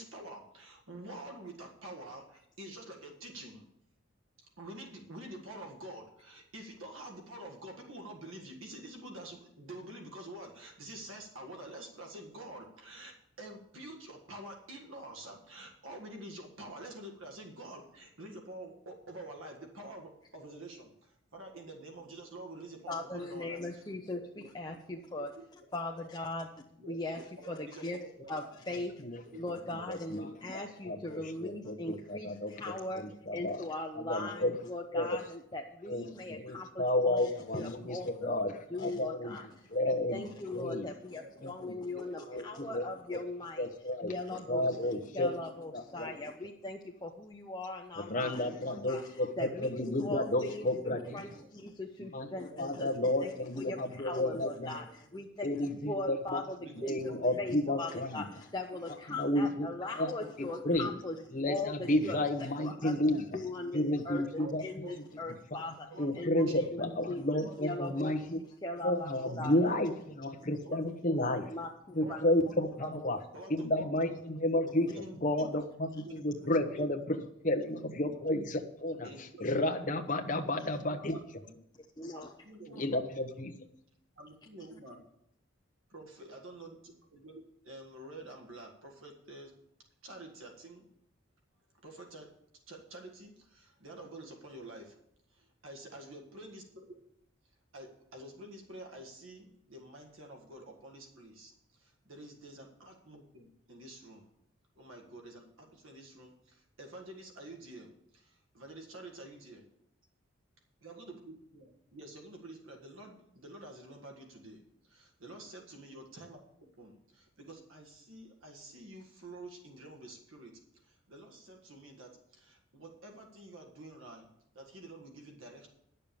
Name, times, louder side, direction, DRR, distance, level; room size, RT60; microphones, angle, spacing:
voice 1, 0.0-3.6 4.4-25.8 26.8-28.5 29.7-29.8 30.2-30.4 41.1-41.7 41.9-42.4 44.7-45.5 46.0-46.1 48.1-48.9 50.5-51.5 52.2-53.3 54.7-55.0 56.6-57.2 57.7-58.4 59.6-60.6 61.8-62.3 62.6-63.0 64.4-64.5 64.8-65.3 65.9-66.1 66.3-66.7 67.4-68.0 69.2-69.7 70.6-71.2 72.0-72.6 73.3-73.9 74.9-75.6 75.9-76.9 79.0-80.0 80.8-81.6 82.1-83.0 84.2-85.0 85.9-89.5 90.0-90.8 91.8-92.3 92.7-95.0 95.6-97.0 97.7-104.3 104.8-109.6 110.8-116.4 116.8-124.3 124.5-125.7, right 1 dB, 80° right, 2 dB, 1.8 m, -48 dB
voice 2, 22.9-25.4 25.7-28.0 28.3-28.9 29.4-32.3 32.6-33.0 33.3-38.3 38.7-43.7 44.0-44.7 45.1-49.0 49.4-53.3 53.6-56.9 57.4-65.9 66.1-68.2 68.6-69.6 70.7-70.8 71.2-72.2 72.8-73.1 82.0-82.3 82.7-82.8, left 2 dB, 20° left, 0 dB, 0.6 m, -40 dB
voice 3, 29.9-32.2 32.9-33.6 33.9-34.6 34.9-35.2 35.8-39.4 39.7-40.3 40.5-40.9 41.4-41.7 42.3-42.9 43.1-43.2 43.6-44.1 44.5-45.3 45.7-46.1 48.0-51.2 52.0-52.3 52.6-54.8 55.4-56.4 56.7-58.2 59.1-59.7 60.0-60.9 61.3-63.2 63.7-64.6 66.0-68.4 68.8-71.4 71.9-73.2 73.5-74.9 75.2-81.2 82.7-83.5, left 1 dB, 40° left, 4 dB, 1.0 m, -32 dB
10.5 x 6.8 x 7.1 m, 0.74 s
head